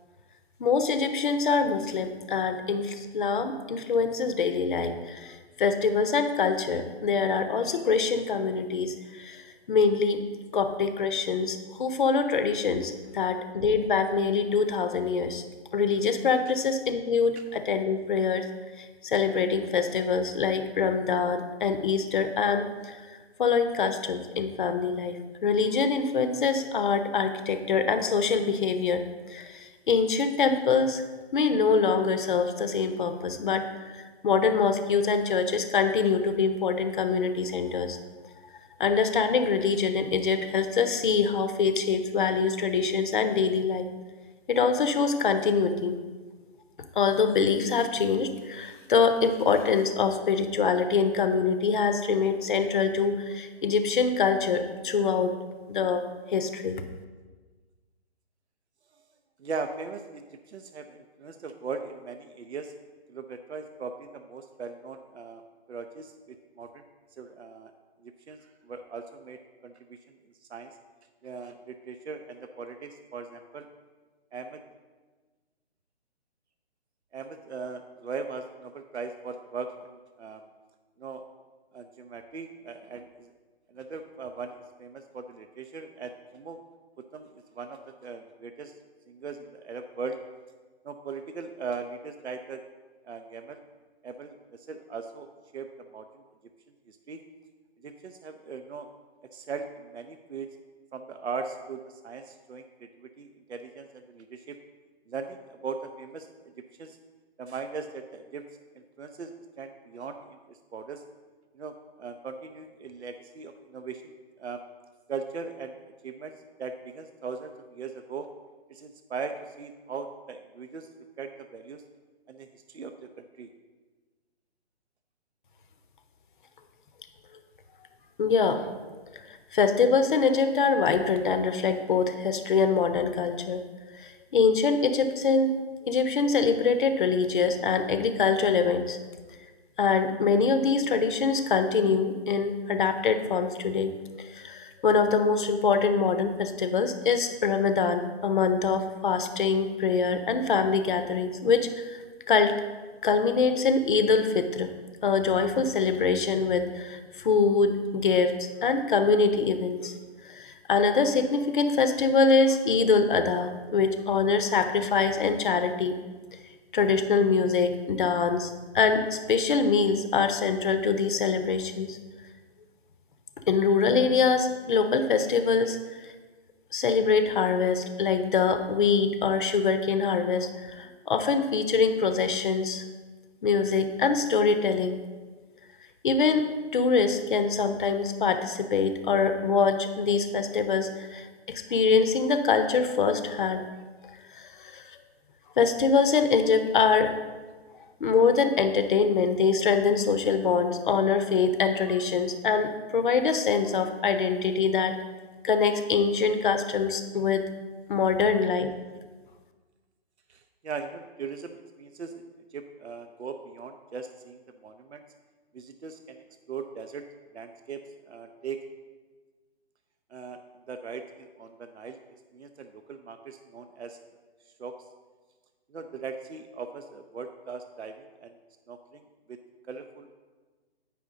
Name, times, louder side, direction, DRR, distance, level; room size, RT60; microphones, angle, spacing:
voice 1, 0.6-9.4 9.7-10.2 10.5-15.4 15.7-18.5 19.0-31.0 31.3-38.0 38.8-43.9 44.5-46.0 47.0-55.4 55.7-56.0 56.3-56.8 128.2-128.7 129.1-133.6 133.9-135.5 135.8-139.0 139.8-152.0 152.3-152.6 153.0-154.7 155.0-160.0 160.2-166.0 166.7-172.0 173.5-175.8 176.0-176.1 176.7-182.8 183.4-185.0 186.0-193.6 194.3-194.8 195.6-197.2 198.0-205.0 205.4-207.5 207.9-208.7, left 5 dB, 50° left, 9 dB, 0.7 m, -24 dB
voice 2, 59.4-62.7 63.1-65.4 65.7-66.9 67.2-67.7 68.0-68.4 68.6-70.0 70.5-70.7 71.2-73.7 74.3-74.6 77.1-80.4 81.0-81.2 81.7-83.3 83.7-86.6 87.1-88.7 89.1-90.2 90.8-92.6 93.0-93.6 94.0-95.3 95.5-96.2 96.9-97.2 97.8-98.9 99.3-100.5 100.9-104.6 105.1-106.3 106.8-107.0 107.4-108.4 108.7-109.3 109.6-111.0 111.6-114.6 115.1-115.8 116.0-116.3 116.6-118.3 118.7-119.3 119.6-120.9 121.2-121.8 122.3-123.5 210.3-212.2 212.5-215.0 215.5-217.0 217.3-217.8 218.1-218.6 220.1-220.4 220.7-222.0 222.3-224.0 224.6-224.7 225.7-228.3 228.7-229.4 229.7-230.1, right 5 dB, 80° right, 7 dB, 0.6 m, -39 dB
8.4 x 5.7 x 3.7 m, 1.4 s
figure-of-eight pair, 140°, 33 cm